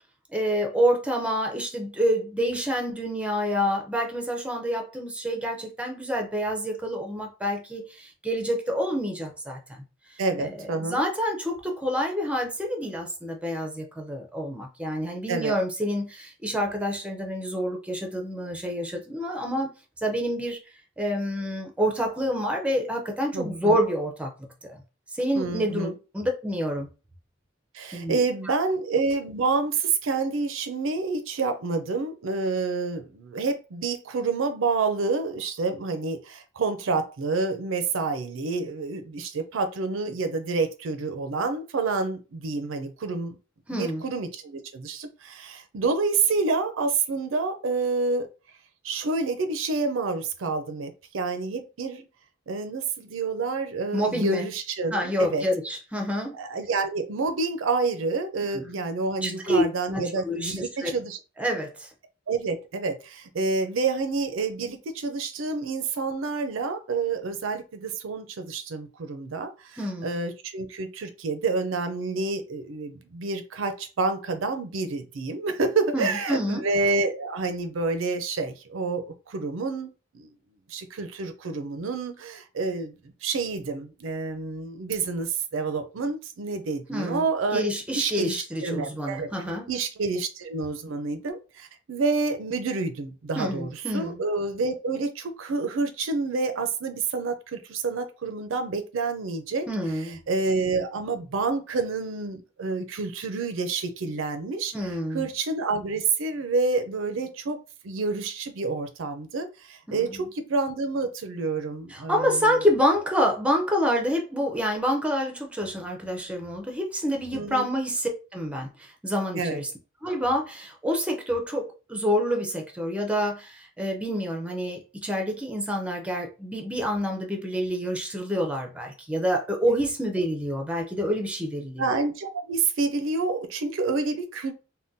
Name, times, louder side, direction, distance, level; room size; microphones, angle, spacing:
voice 1, 0.3-9.8 10.4-19.7 20.0-20.6 21.0-24.3 24.6-24.8 25.1-26.9 27.9-28.2 28.5-28.6 43.7-44.0 53.9-54.5 54.9-56.4 58.5-58.6 59.2-60.9 61.4-61.9 69.8-70.2 75.9-76.6 86.9-89.7 93.4-94.2 99.7-100.2 104.7-105.3 109.9-110.2 111.9-119.7 120.0-131.8, equal, 5° right, 0.5 m, -27 dB
voice 2, 10.2-11.0 15.3-15.5 23.3-23.8 25.3-25.9 27.7-43.4 43.7-48.3 48.8-52.1 52.5-55.4 56.3-61.2 62.3-80.3 80.7-87.7 88.0-88.4 88.6-89.3 89.7-99.7 100.1-104.7 105.1-107.6 107.8-112.5 117.3-117.7 119.3-119.6 131.8-134.5, right 3 dB, 80° right, 0.5 m, -28 dB
3.5 x 2.2 x 2.6 m
head